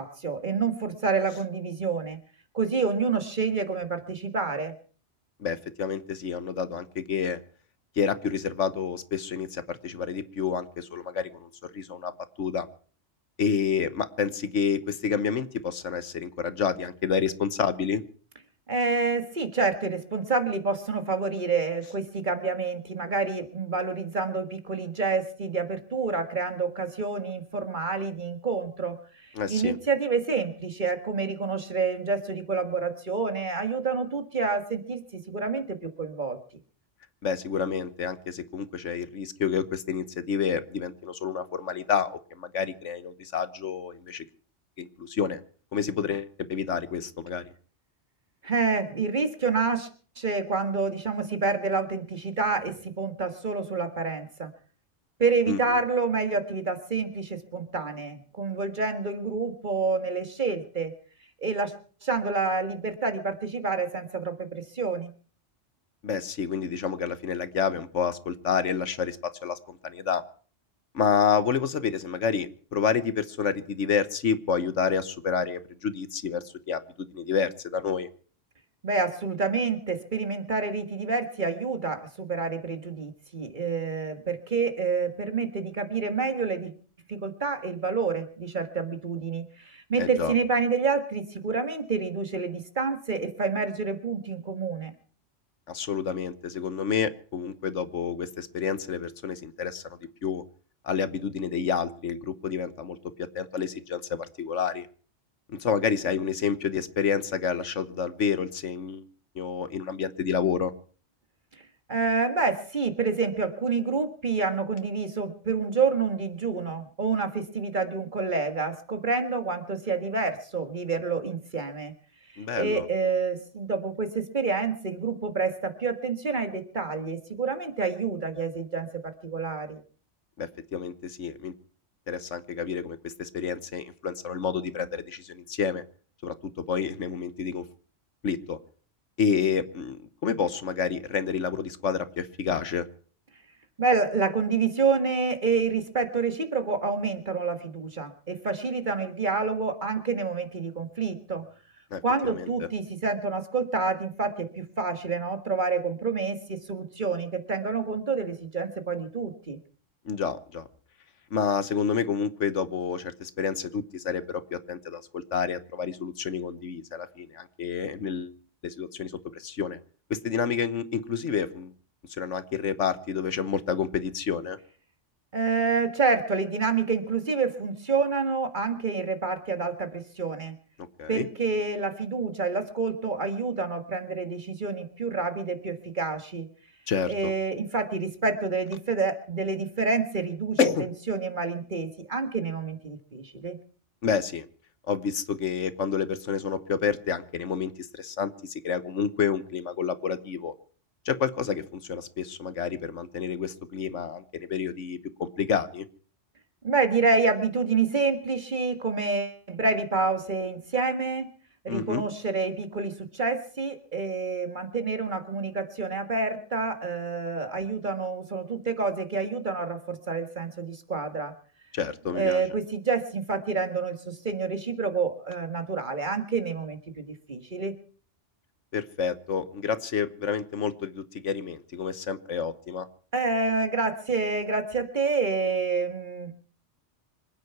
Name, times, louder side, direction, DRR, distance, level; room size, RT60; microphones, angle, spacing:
voice 1, 0.0-2.2 2.5-4.7 18.7-28.9 29.5-36.4 48.4-49.9 50.2-54.5 55.2-60.9 61.4-61.7 62.0-65.1 78.8-86.7 87.1-94.9 111.9-121.9 122.3-129.8 143.8-151.4 152.0-159.6 175.3-180.5 181.1-186.5 187.1-193.6 206.6-211.3 211.6-221.3 222.1-227.7 233.1-236.3, right 4 dB, 40° right, 8 dB, 1.9 m, -28 dB
voice 2, 5.4-7.4 8.0-12.7 13.4-18.0 29.3-29.8 37.2-44.2 44.8-45.4 45.7-47.4 55.5-55.8 66.0-70.2 70.9-78.1 90.0-90.3 95.7-100.4 100.8-104.9 105.5-109.1 109.3-110.7 122.4-122.9 130.4-131.5 132.1-135.8 136.2-137.6 138.2-138.6 139.2-142.8 151.9-152.5 160.0-160.7 161.3-164.2 164.5-168.4 168.6-169.8 170.1-171.7 172.2-174.6 180.8-181.3 186.9-187.3 190.6-190.9 194.0-194.5 194.9-200.5 201.0-205.9 211.7-212.0 221.7-222.4 228.7-232.9, left 6 dB, 80° left, 13 dB, 1.4 m, -29 dB
25.5 x 9.6 x 5.8 m, 0.42 s
omnidirectional pair, 1.2 m